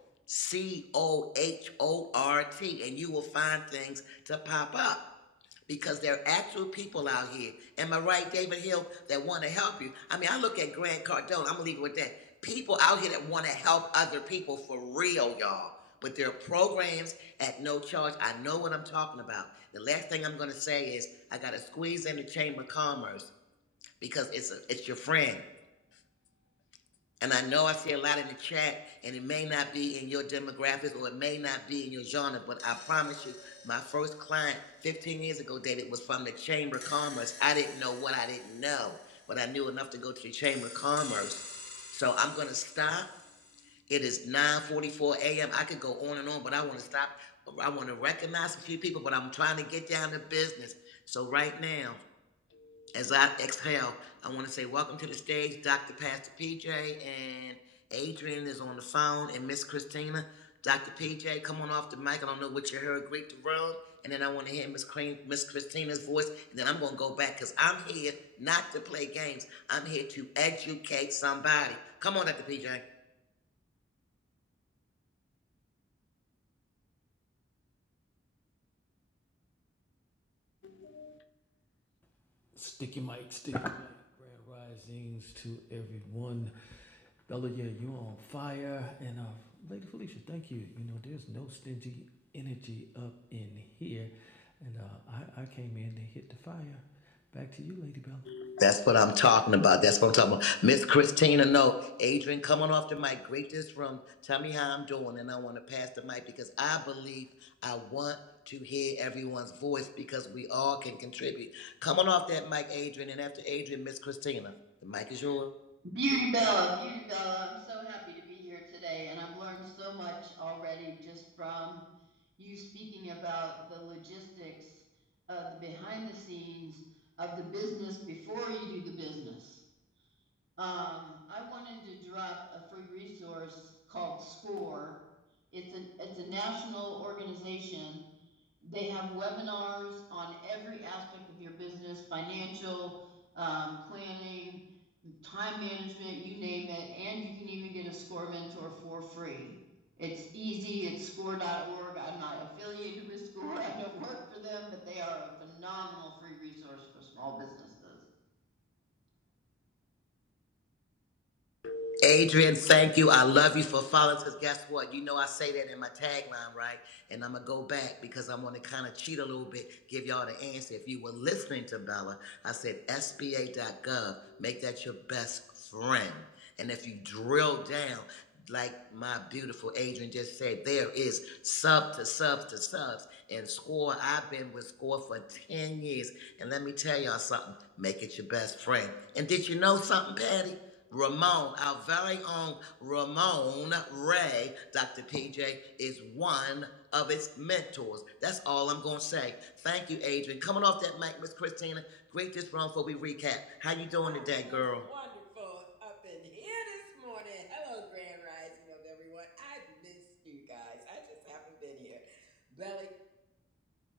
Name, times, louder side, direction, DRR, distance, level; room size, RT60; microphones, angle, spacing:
voice 1, 0.3-5.0 5.7-7.5 7.8-12.1 12.4-15.7 16.0-19.5 19.7-21.1 21.3-23.2 24.0-25.4 27.2-28.7 29.0-39.0 39.3-41.4 41.9-43.1 43.9-52.0 52.5-57.6 57.9-60.2 60.6-63.8 64.0-72.8 80.6-81.2 98.3-107.3 107.6-108.2 108.5-114.5 114.8-115.5 161.6-190.5 190.9-201.8 202.1-204.8, left 6 dB, 80° left, 11 dB, 0.4 m, -31 dB
sound 1, 32.4-36.0 36.7-39.9 40.4-43.7, left 4 dB, 55° left, 0.9 m, -49 dB
voice 2, 82.5-92.1 92.3-98.3, left 1 dB, 10° left, 6 dB, 0.4 m, -43 dB
voice 3, 115.8-121.8 122.4-124.7 125.3-126.8 127.2-129.6 130.6-135.0 135.5-138.0 138.6-142.9 143.3-144.6 145.0-149.5 150.0-158.0, right 1 dB, 65° right, -3 dB, 1.7 m, -39 dB
voice 4, 204.0-212.9, right 3 dB, 30° right, 4 dB, 0.7 m, -47 dB
12.0 x 4.6 x 3.0 m, 0.98 s
head